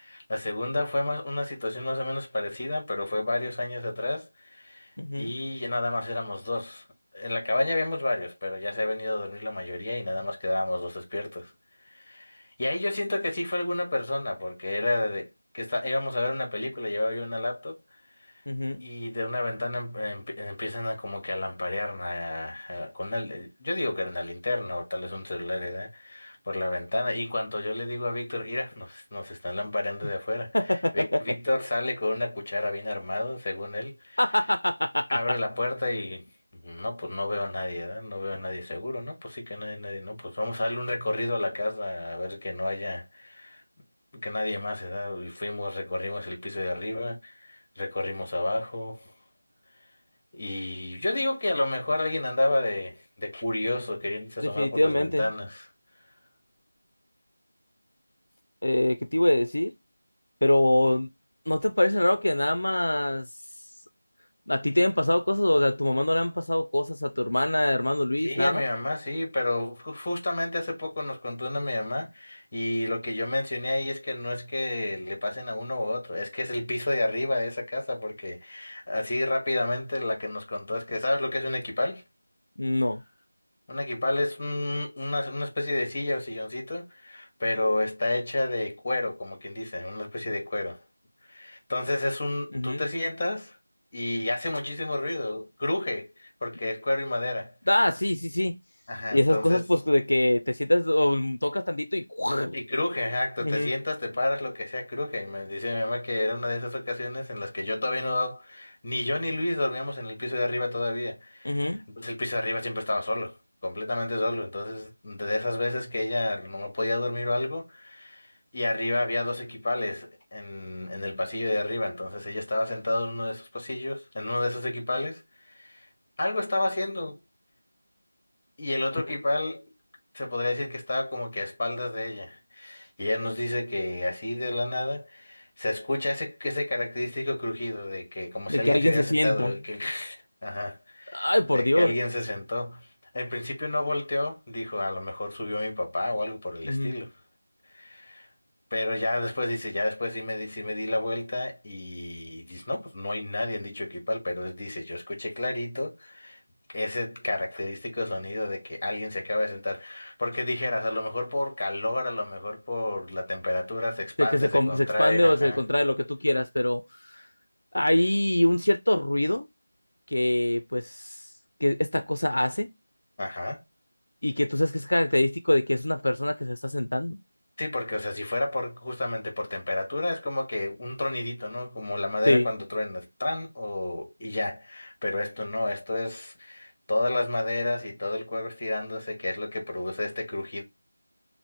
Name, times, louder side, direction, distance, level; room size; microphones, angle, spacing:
voice 1, 0.0-4.9 5.2-6.8 7.1-11.5 11.9-15.3 15.5-17.8 18.2-18.3 18.8-34.2 35.1-43.6 44.1-49.1 50.3-55.7 68.2-82.0 83.7-90.8 91.2-93.6 93.9-97.5 98.9-99.6 102.5-113.4 113.6-125.9 126.2-127.2 128.6-129.7 130.1-140.2 140.4-142.9 143.1-147.1 147.7-148.3 148.7-156.4 156.7-165.6 173.2-173.6 177.6-190.6, left 2 dB, 30° left, 0.9 m, -30 dB
voice 2, 5.0-5.3 18.5-18.8 30.5-31.2 34.2-35.2 54.4-55.3 58.6-59.7 60.4-61.1 61.5-63.3 64.5-68.6 82.6-83.0 92.5-92.8 97.7-98.6 99.1-102.6 103.4-103.7 111.5-111.8 138.5-139.5 141.1-141.9 146.6-146.9 164.2-166.8 167.7-169.5 170.1-171.2 171.6-172.7 174.2-177.2 182.3-182.5, left 1 dB, 70° left, 0.4 m, -24 dB
3.6 x 2.0 x 4.2 m
figure-of-eight pair, 170°, 0 cm